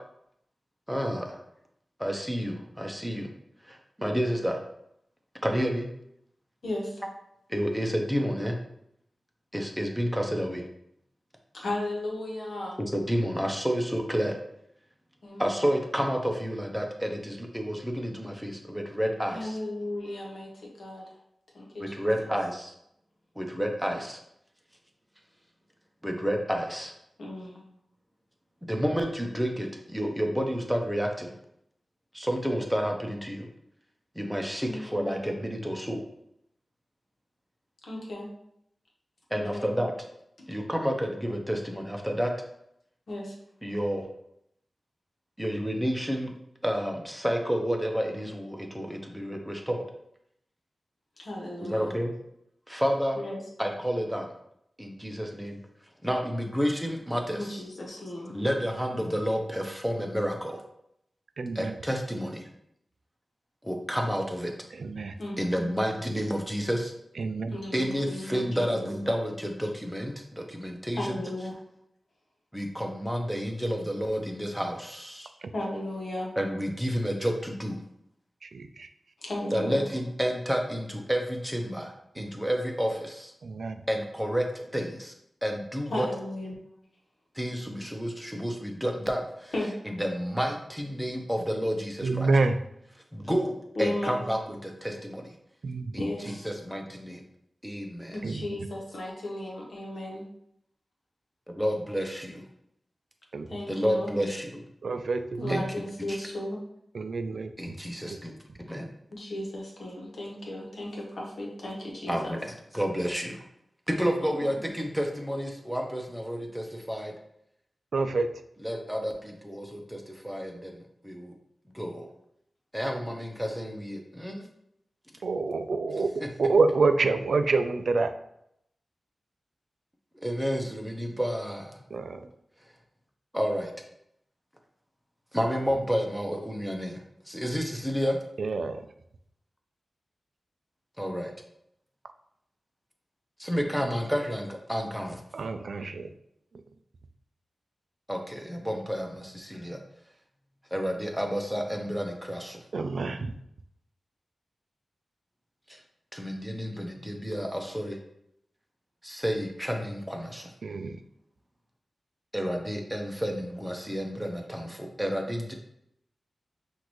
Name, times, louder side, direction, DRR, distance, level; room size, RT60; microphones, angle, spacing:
voice 1, 0.9-1.4 2.0-3.3 3.7-4.6 5.4-5.9 7.5-8.6 9.5-10.6 12.8-14.4 15.4-19.6 21.8-22.7 23.4-24.2 26.0-26.9 28.7-31.3 32.1-33.5 34.1-36.0 39.3-39.9 40.5-42.3 43.6-44.1 45.4-46.3 46.6-49.8 51.6-52.1 52.7-53.2 53.6-54.3 54.8-55.6 56.0-57.6 58.3-60.6 61.5-62.5 63.6-64.5 65.4-66.9 67.7-71.2 72.5-75.3 76.4-77.8 79.5-83.3 83.9-85.1 85.4-86.1 87.3-89.5 89.9-92.3 93.1-95.3 95.9-97.2 97.6-98.2 101.6-102.4 103.7-104.7 105.5-105.6 106.1-106.2 107.6-108.3 108.7-108.9 112.1-113.4 113.9-117.1 118.6-121.3 121.7-122.1 122.7-124.5 130.1-131.7 133.3-133.7 135.3-138.2 141.0-141.3 143.4-145.2 148.1-149.8 150.7-152.6 155.7-155.8 156.1-158.0 159.0-160.5 162.3-165.5, equal, 5° right, 2 dB, 0.7 m, -30 dB
voice 2, 6.6-7.0 11.5-12.8 15.2-15.7 19.3-21.1 21.5-22.1 27.2-27.6 34.7-35.1 37.8-38.3 39.3-39.8 40.4-40.5 43.1-43.3 51.2-52.0 53.1-53.4 57.3-58.4 65.2-65.4 67.5-68.9 70.9-71.6 75.5-76.3 79.2-79.9 85.9-86.5 89.5-89.7 93.8-94.3 96.0-96.5 98.1-100.2 103.5-104.1 105.4-106.6 109.1-112.4 114.2-114.5, left 1 dB, 75° left, -2 dB, 1.2 m, -35 dB
voice 3, 61.4-61.8 64.7-65.1 67.2-67.6 75.4-75.5 78.4-78.9 82.2-82.3 83.4-83.8 92.0-92.6 95.6-95.9 98.2-98.5 103.3-103.5 104.8-105.6 106.9-107.8 117.9-118.3 125.2-128.1 131.9-132.3 138.4-138.9 145.3-146.1 152.7-153.3 160.6-161.0, right 3 dB, 80° right, 9 dB, 0.4 m, -27 dB
5.7 x 2.6 x 3.1 m, 0.76 s
wide cardioid pair, 80°, 0 cm